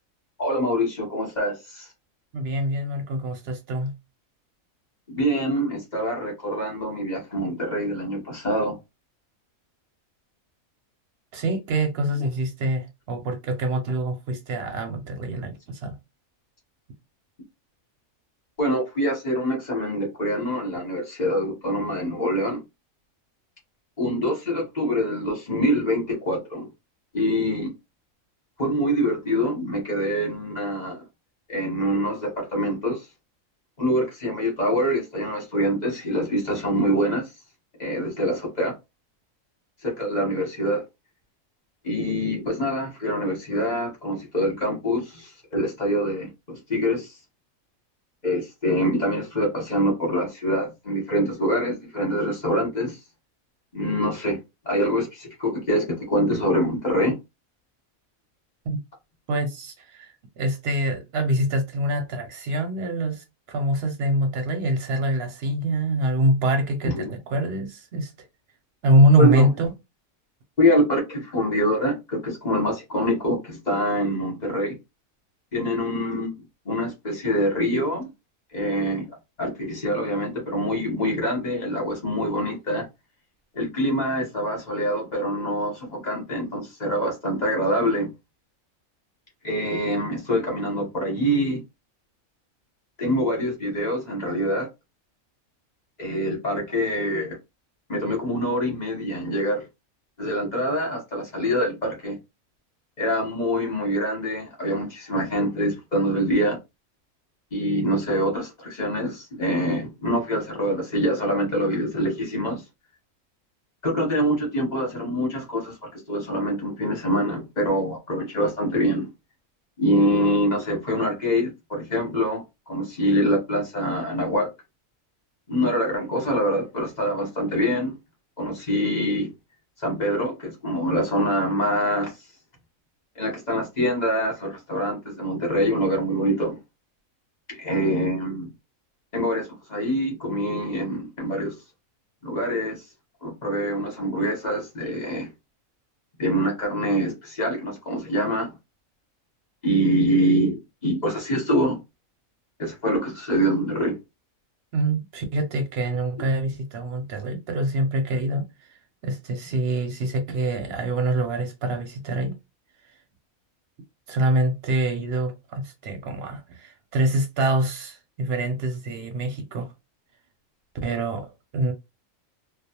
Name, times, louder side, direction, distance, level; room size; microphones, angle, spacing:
voice 1, 0.4-1.9 5.1-8.8 18.6-22.6 24.0-26.7 27.1-27.7 28.6-31.0 31.5-33.0 33.8-37.2 37.8-38.7 39.8-40.8 41.8-47.1 48.2-53.0 53.7-54.4 54.6-57.2 66.8-67.1 69.2-69.5 70.6-74.8 75.5-76.4 76.6-78.1 78.5-79.1 79.4-82.9 83.5-88.1 89.4-91.6 93.0-94.7 96.0-97.4 97.9-99.6 100.2-102.2 103.0-106.6 107.5-112.6 113.8-119.1 119.8-124.5 125.5-127.9 128.4-129.3 129.8-132.1 133.2-136.6 137.5-138.5 139.1-141.6 142.2-142.8 143.2-145.3 146.2-148.5 149.6-151.8 152.6-154.0, equal, 35° left, 0.9 m, -25 dB
voice 2, 2.3-3.9 11.3-16.0 58.7-58.8 59.3-68.1 68.8-69.7 154.7-162.3 164.1-169.7 170.8-171.7, right 1 dB, 65° right, 0.7 m, -25 dB
2.3 x 2.2 x 2.8 m
omnidirectional pair, 1.5 m